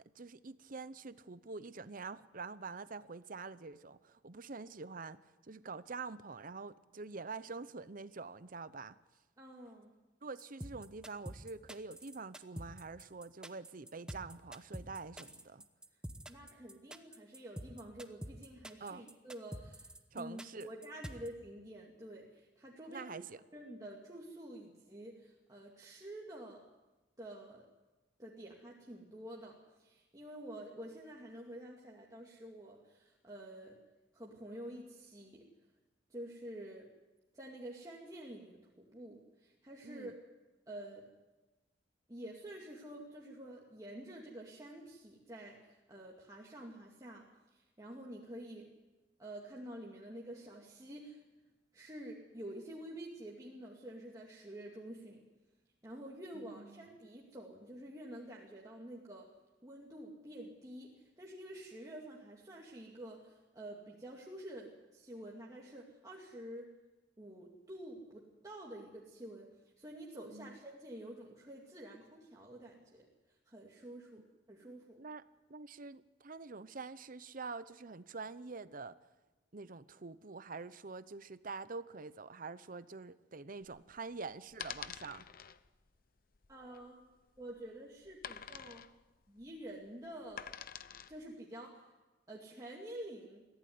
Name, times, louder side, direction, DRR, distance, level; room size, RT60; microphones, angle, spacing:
voice 1, 0.1-5.2 5.5-9.0 10.2-15.6 18.8-19.0 20.1-20.7 22.9-23.4 39.8-40.1 56.3-56.9 70.3-70.6 74.6-75.2 75.5-79.0 79.5-85.3, right 4 dB, 50° right, 15 dB, 0.8 m, -46 dB
voice 2, 9.4-9.9 16.3-23.1 23.5-26.6 27.2-27.7 28.2-33.8 34.1-35.4 36.1-36.9 37.3-40.1 40.7-41.1 42.1-47.2 47.5-48.7 49.2-51.2 51.7-55.2 55.8-59.3 59.6-66.7 67.2-69.5 69.8-73.0 73.5-74.2 74.5-75.0 86.5-87.0 87.4-88.8 89.3-90.5 91.1-91.8 92.3-93.4, right 1 dB, 20° right, -3 dB, 2.4 m, -49 dB
sound 1, 10.4-21.3, equal, 5° right, 1.1 m, -46 dB
sound 2, 83.6-91.3, left 8 dB, 50° left, 0.8 m, -48 dB
23.0 x 15.5 x 9.5 m, 1.1 s
head